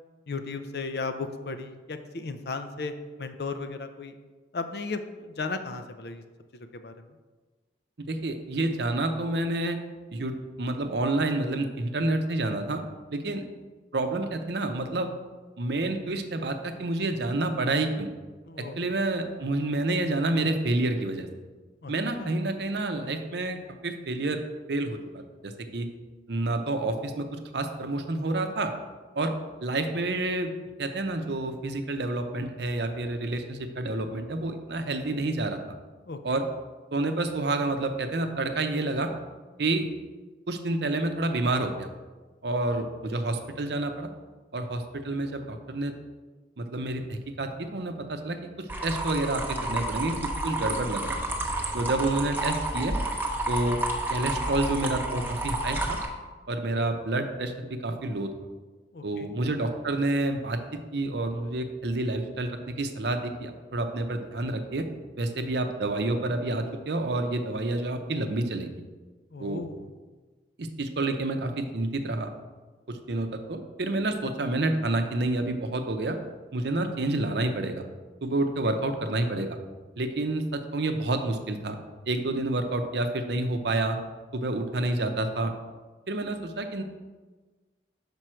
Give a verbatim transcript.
YouTube से या books पढ़ी या किसी इंसान से मेंटोर वगैरह कोई? आपने ये जाना कहाँ से मतलब ये सब चीज़ों के बारे में? देखिए, ये जाना तो मैंने यू मतलब ऑनलाइन मतलब इंटरनेट से जाना था। लेकिन प्रॉब्लम क्या थी ना मतलब मेन ट्विस्ट है बात का कि मुझे ये जानना पड़ा ही क्यों? ओह! एक्चुअली में मुझ मैंने ये जाना मेरे फेलियर की वजह से। मैं ना अच्छा। कहीं न कहीं ना लाइफ़ में काफ़ी फेलियर फेल हो चुका था। जैसे कि ना तो ऑफ़िस में कुछ ख़ास प्रमोशन हो रहा था और लाइफ़ में कहते हैं ना जो फ़िज़िकल डेवलपमेंट है या फिर रिलेशनशिप का डेवलपमेंट है, वो इतना हेल्दी नहीं जा रहा था। ओके। और सोने पे सुहागा मतलब कहते हैं ना तड़का ये लगा कि कुछ दिन पहले मैं थोड़ा बीमार हो गया और मुझे हॉस्पिटल जाना पड़ा और हॉस्पिटल में जब डॉक्टर ने मतलब मेरी तहकीकात की तो उन्हें पता चला कि कुछ टेस्ट वगैरह आपके करने पड़ेंगे क्योंकि कुछ गड़बड़ लग रहा है। तो जब उन्होंने टेस्ट किए तो कोलेस्ट्रॉल जो मेरा था वो काफ़ी हाई था और मेरा ब्लड प्रेशर भी काफ़ी लो था। तो ओके। मुझे डॉक्टर ने बातचीत की और मुझे एक हेल्दी लाइफ़स्टाइल रखने की सलाह दी कि आप थोड़ा अपने पर ध्यान रखिए। वैसे भी आप दवाइयों पर अभी आ चुके हो और ये दवाइयाँ जो है आपकी लंबी चलेंगी। तो ओह! इस चीज़ को लेके मैं काफ़ी चिंतित रहा, कुछ दिनों तक तो। फिर मैंने सोचा, मैंने ठाना कि नहीं अभी बहुत हो गया, मुझे ना चेंज लाना ही पड़ेगा। सुबह उठ के वर्कआउट करना ही पड़ेगा। लेकिन सच कहूँ ये बहुत मुश्किल था। एक दो दिन वर्कआउट किया फिर नहीं हो पाया, सुबह उठा नहीं जाता था। फिर मैंने सोचा कि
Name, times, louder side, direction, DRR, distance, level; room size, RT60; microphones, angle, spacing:
voice 1, 0.3-2.9 3.2-4.1 4.5-6.2 6.8-6.9 18.5-18.8 21.8-21.9 22.2-22.3 36.0-36.2 58.9-59.4 69.3-69.9 78.7-78.8, left 4 dB, 60° left, 8 dB, 0.5 m, -35 dB
voice 2, 8.0-9.8 10.1-12.8 13.1-13.4 13.9-15.1 15.6-18.1 18.6-21.3 21.9-24.4 24.7-25.9 26.3-28.7 29.2-29.3 29.6-30.5 30.8-35.6 36.2-36.4 36.9-39.1 39.6-39.9 40.5-41.9 42.4-44.1 44.5-45.9 46.6-51.2 51.7-53.0 53.5-53.8 54.1-56.0 56.5-58.3 59.0-64.9 65.2-68.7 69.4-69.6 70.6-72.3 72.9-76.2 76.5-77.9 78.2-79.6 80.0-81.8 82.1-84.0 84.3-85.5 86.1-86.8, right 2 dB, 65° right, 6 dB, 0.6 m, -29 dB
sound 1, 48.7-56.1, right 1 dB, 10° right, 0.7 m, -30 dB
6.1 x 5.3 x 4.4 m, 1.3 s
head